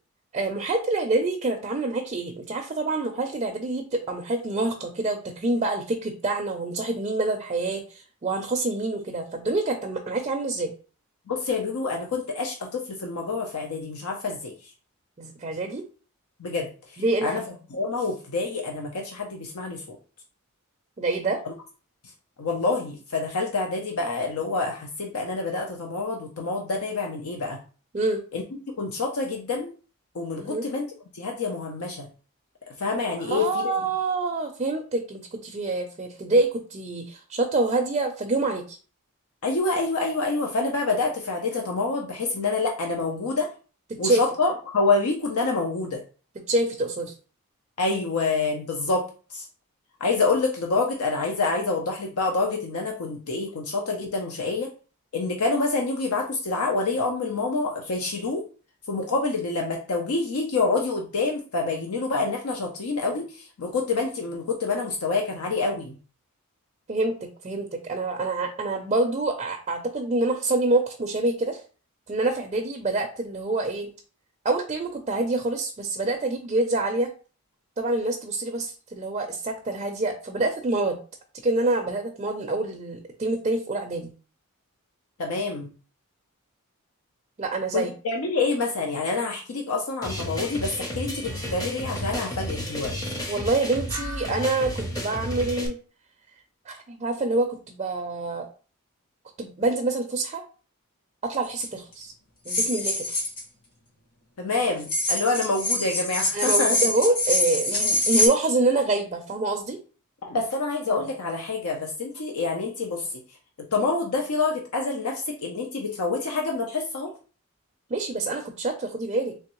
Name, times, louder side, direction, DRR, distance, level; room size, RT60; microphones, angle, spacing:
voice 1, 0.3-10.7 15.2-15.8 17.0-17.4 21.0-21.4 27.9-28.2 30.4-30.6 33.2-38.8 43.9-44.2 46.5-47.1 66.9-71.6 72.1-73.9 74.4-77.1 77.8-81.0 81.4-84.1 87.4-87.9 93.3-95.8 96.7-98.4 99.4-100.4 101.2-102.1 102.5-103.2 106.3-109.8 117.9-119.3, right 2 dB, 30° right, 2 dB, 0.4 m, -26 dB
voice 2, 11.3-14.5 16.4-17.4 17.7-20.0 21.4-21.5 22.4-27.6 28.3-28.4 28.8-29.7 30.1-30.9 31.1-32.1 32.7-33.7 39.4-43.5 44.0-46.0 47.8-49.0 49.3-49.5 50.0-54.7 55.1-58.4 58.9-66.0 85.2-85.7 87.7-93.0 104.4-106.8 110.2-113.2 113.7-117.1, left 3 dB, 75° left, 2 dB, 0.6 m, -27 dB
sound 1, 90.0-95.7, equal, 15° left, 0.6 m, -32 dB
sound 2, 101.5-101.6 102.5-103.4 104.8-108.3, left 2 dB, 45° left, 1.8 m, -24 dB
3.5 x 3.1 x 2.9 m, 0.37 s
head